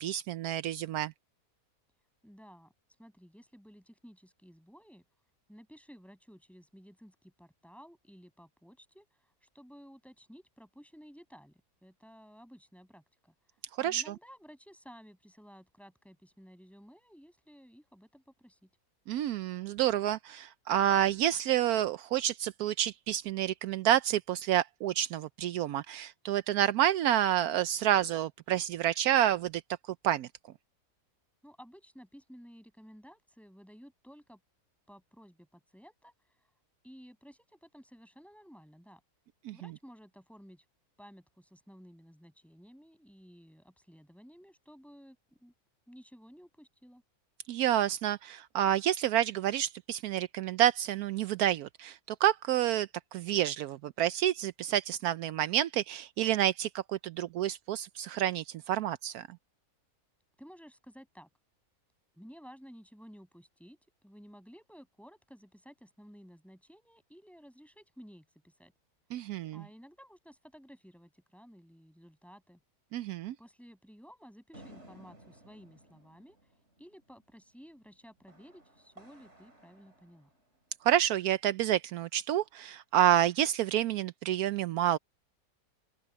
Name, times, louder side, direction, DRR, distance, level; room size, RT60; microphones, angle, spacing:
voice 1, 0.0-1.1 13.8-14.1 19.1-29.6 30.0-30.3 39.4-39.6 47.5-59.3 69.1-69.6 72.9-73.3 80.8-85.0, right 11 dB, 80° right, 1.1 m, -29 dB
voice 2, 2.2-2.7 3.0-5.0 5.5-9.1 9.4-13.3 13.8-18.7 31.4-34.4 34.9-36.1 36.8-39.0 39.5-40.6 41.0-45.5 45.9-47.0 60.4-61.3 62.1-68.7 69.5-72.6 73.3-76.4 76.8-80.3, equal, ahead, 7.2 m, -54 dB
sound 1, 74.5-81.0, right 1 dB, 45° right, 5.0 m, -58 dB
open air
omnidirectional pair, 1.6 m